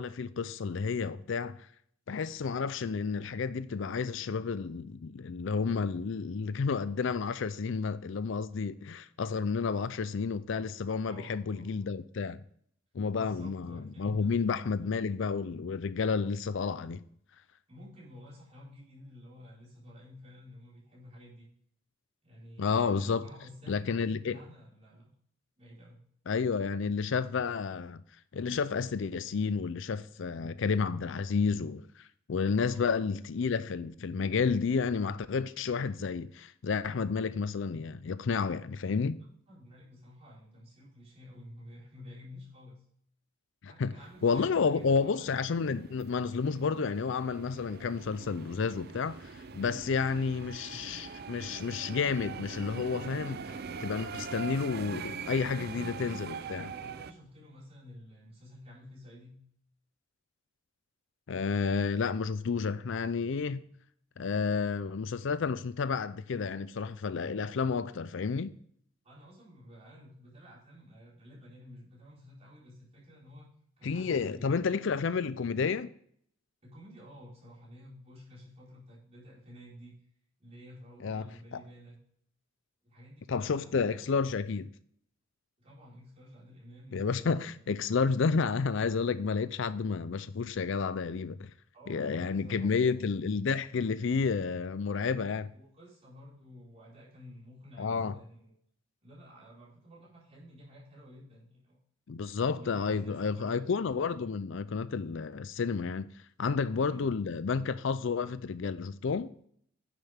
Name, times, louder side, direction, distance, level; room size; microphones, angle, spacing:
voice 1, 0.0-1.6 2.1-12.4 12.9-17.0 22.6-23.2 23.7-24.4 26.3-28.0 28.3-31.9 32.3-39.2 43.8-43.9 44.2-53.5 53.8-56.7 61.3-63.6 64.2-68.5 73.8-75.9 81.0-81.3 81.5-81.6 83.3-84.7 86.9-91.5 91.9-95.5 97.8-98.2 102.1-106.1 106.4-109.3, left 5 dB, 60° left, 0.4 m, -31 dB
voice 2, 11.0-11.9 13.1-14.5 17.7-21.5 22.2-25.1 25.6-26.0 32.6-32.9 39.5-42.8 43.6-45.3 56.8-59.3 69.0-73.5 73.8-74.6 76.6-80.0 80.4-82.0 82.8-84.1 85.6-87.5 91.7-93.1 95.5-98.5 99.0-101.8 102.4-103.7 106.4-107.0, equal, 30° right, 4.3 m, -51 dB
sound 1, 44.0-57.1, right 5 dB, 50° right, 0.5 m, -43 dB
9.5 x 7.4 x 3.5 m
head